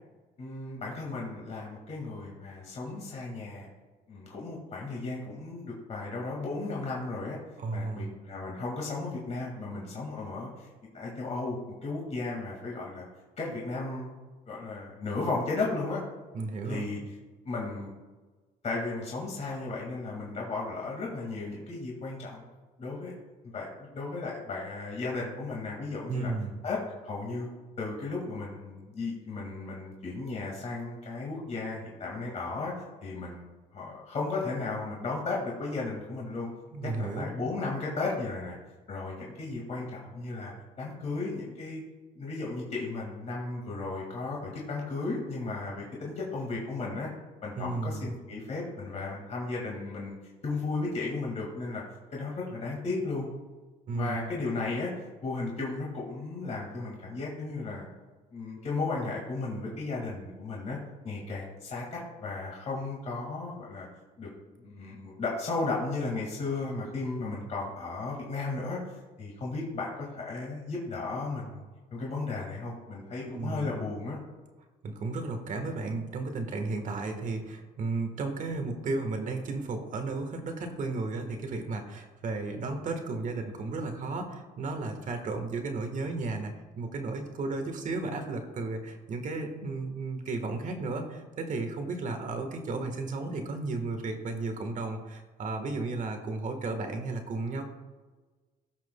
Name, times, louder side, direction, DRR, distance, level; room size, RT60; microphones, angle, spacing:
voice 1, 0.4-3.7 4.1-7.4 7.7-10.7 10.9-11.6 11.8-13.1 13.4-14.1 14.5-16.0 16.6-17.0 17.5-17.9 18.6-22.4 22.8-23.1 23.5-26.3 26.6-27.5 27.8-32.7 33.0-33.4 33.7-36.5 36.8-38.6 38.9-40.5 40.8-41.8 42.2-47.1 47.4-50.1 50.4-51.8 52.1-53.3 53.9-54.9 55.2-57.8 58.3-60.8 61.0-63.9 64.2-68.8 69.2-71.6 71.9-74.2, left 3 dB, 40° left, -3 dB, 2.0 m, -35 dB
voice 2, 7.6-8.1 16.3-16.9 26.1-26.5 36.7-37.3 47.6-48.1 53.9-54.2 73.2-73.7 74.8-97.6, right 3 dB, 50° right, 6 dB, 1.4 m, -34 dB
16.5 x 6.0 x 2.3 m, 1.3 s
cardioid pair, 110°, 17 cm